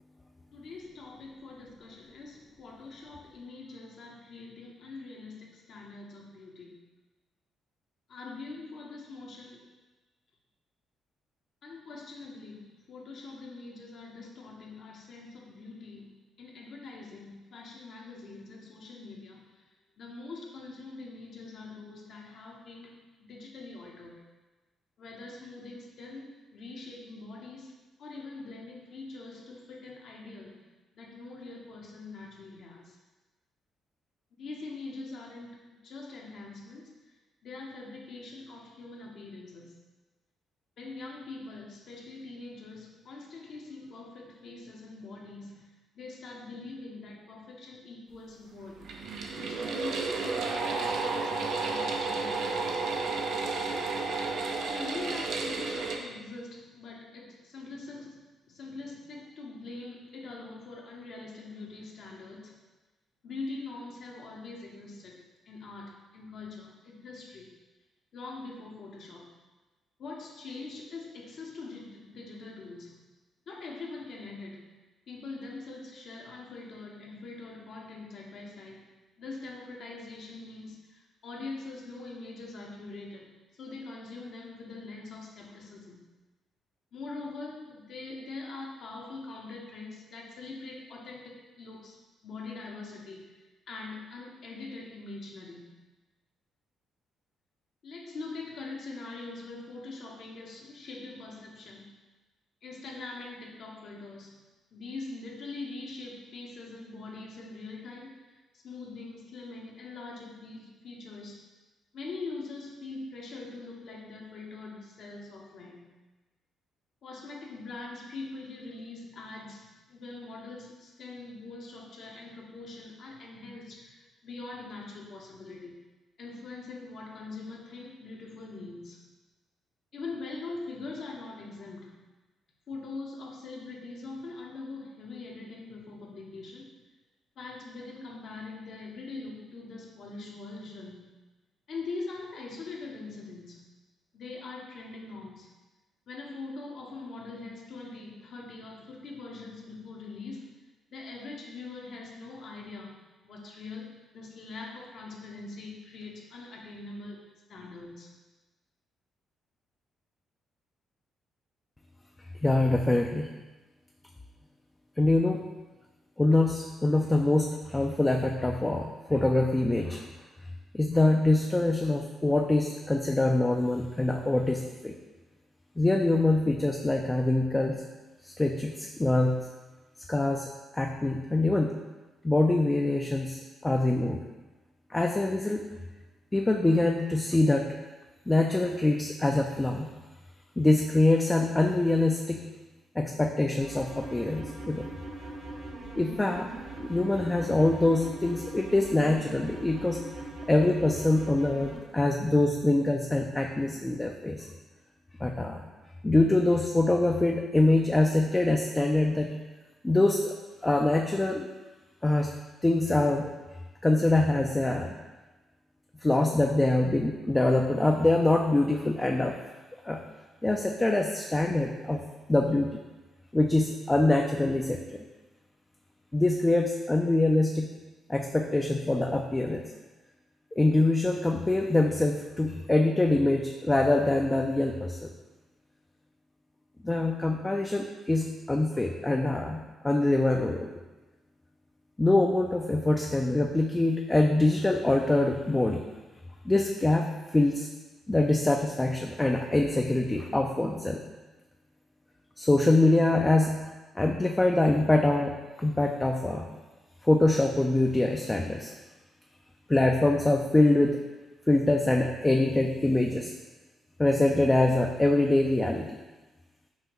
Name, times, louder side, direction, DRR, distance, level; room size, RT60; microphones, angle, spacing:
voice 1, 0.5-6.8 8.1-9.7 11.6-16.1 16.4-19.6 20.0-24.2 25.0-27.7 28.0-30.6 30.9-33.0 34.4-36.9 37.4-39.8 40.8-48.9 49.3-52.9 54.6-58.2 58.5-62.6 63.2-67.5 68.1-69.3 70.0-73.0 73.5-74.7 75.1-78.8 79.2-83.3 83.6-86.1 86.9-95.7 97.8-101.9 102.6-104.4 104.7-108.2 108.5-111.4 111.9-115.9 117.0-125.7 126.2-129.0 129.9-131.9 132.7-136.7 137.4-141.1 141.7-143.7 144.1-145.5 146.1-150.5 150.9-153.0 153.2-157.2 157.5-158.1, left 3 dB, 65° left, -1 dB, 0.8 m, -43 dB
sound 1, 48.8-56.0, right 3 dB, 70° right, 0.5 m, -32 dB
voice 2, 162.4-163.3 165.0-165.4 166.2-170.0 170.7-175.0 175.8-177.8 178.2-179.5 180.1-180.5 180.7-181.7 182.2-184.2 184.9-185.6 186.3-187.7 188.3-189.9 190.6-192.4 193.0-194.8 196.0-196.5 196.8-200.0 200.5-204.5 205.2-205.6 206.0-209.3 209.8-210.3 210.6-211.5 212.0-212.3 212.6-213.3 213.8-215.0 216.0-219.4 219.8-220.0 220.4-222.0 222.3-222.7 223.3-224.8 226.1-227.7 228.1-229.6 230.6-235.1 236.8-240.6 242.0-245.8 246.5-247.1 247.3-247.7 248.1-251.0 252.4-253.5 254.0-256.5 257.0-258.7 259.7-261.0 261.5-263.3 264.0-265.9, left 2 dB, 15° left, 2 dB, 0.3 m, -24 dB
sound 2, 193.6-201.8, right 2 dB, 55° right, 0.8 m, -41 dB
5.5 x 2.5 x 3.0 m, 1.2 s
cardioid pair, 90°, 0 cm